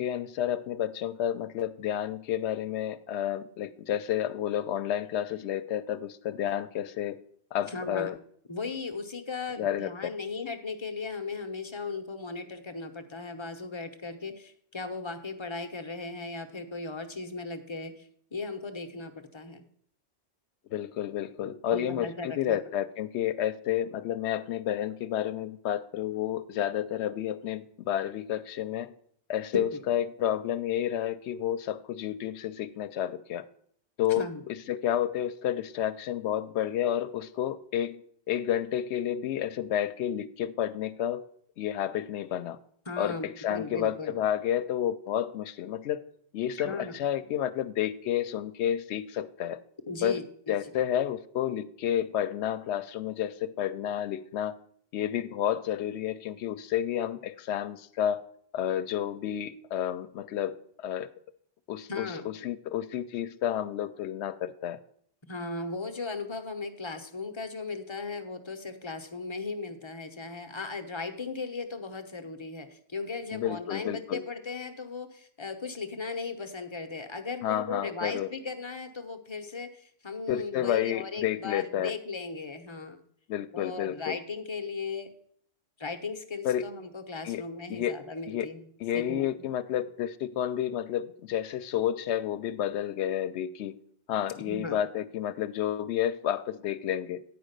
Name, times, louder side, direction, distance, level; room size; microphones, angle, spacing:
voice 1, 0.0-7.2 7.5-8.2 9.6-10.1 20.7-28.9 29.3-33.5 34.0-41.3 41.6-42.6 43.0-46.1 46.3-49.6 50.0-54.6 54.9-58.2 58.5-61.1 61.7-64.8 73.3-74.2 77.4-78.3 80.3-81.9 83.3-84.2 86.4-86.6 87.2-87.4 87.7-87.9 88.3-88.5 88.8-93.8 94.1-97.2, left 10 dB, 80° left, 0.9 m, -30 dB
voice 2, 7.7-8.1 8.5-19.7 21.4-22.6 29.7-29.8 34.2-34.4 42.9-44.1 46.6-47.0 49.9-50.8 61.9-62.5 65.3-83.0 83.5-85.1 85.8-88.7 88.9-89.5 94.5-94.8, left 4 dB, 30° left, 0.8 m, -37 dB
9.3 x 5.1 x 6.5 m
omnidirectional pair, 1.1 m